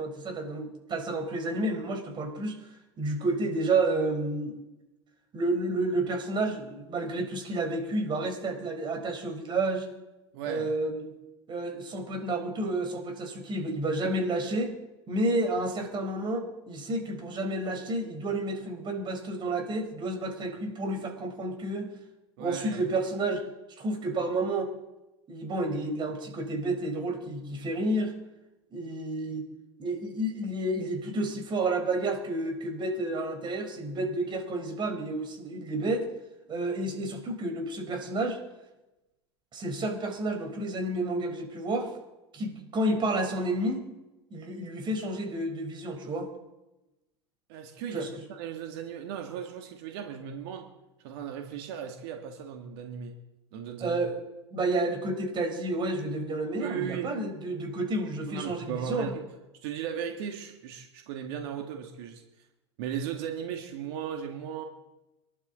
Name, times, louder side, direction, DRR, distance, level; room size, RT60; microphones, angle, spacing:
voice 1, 0.0-2.6 3.0-4.6 5.3-9.9 10.4-11.1 11.5-14.7 15.1-22.0 22.4-23.4 23.8-24.7 25.3-28.2 28.7-29.4 29.8-36.0 36.5-38.4 39.5-41.9 42.3-43.8 44.3-46.3 47.9-48.1 53.8-54.2 54.5-59.1, right 2 dB, 35° right, 4 dB, 4.2 m, -30 dB
voice 2, 10.3-10.7 22.4-22.8 47.5-50.7 51.0-53.1 53.5-54.0 56.6-57.1 58.3-59.3 59.6-62.2 62.8-64.6, right 8 dB, 65° right, 3 dB, 1.9 m, -36 dB
24.0 x 12.0 x 4.0 m, 1.0 s
hypercardioid pair, 90°, 14 cm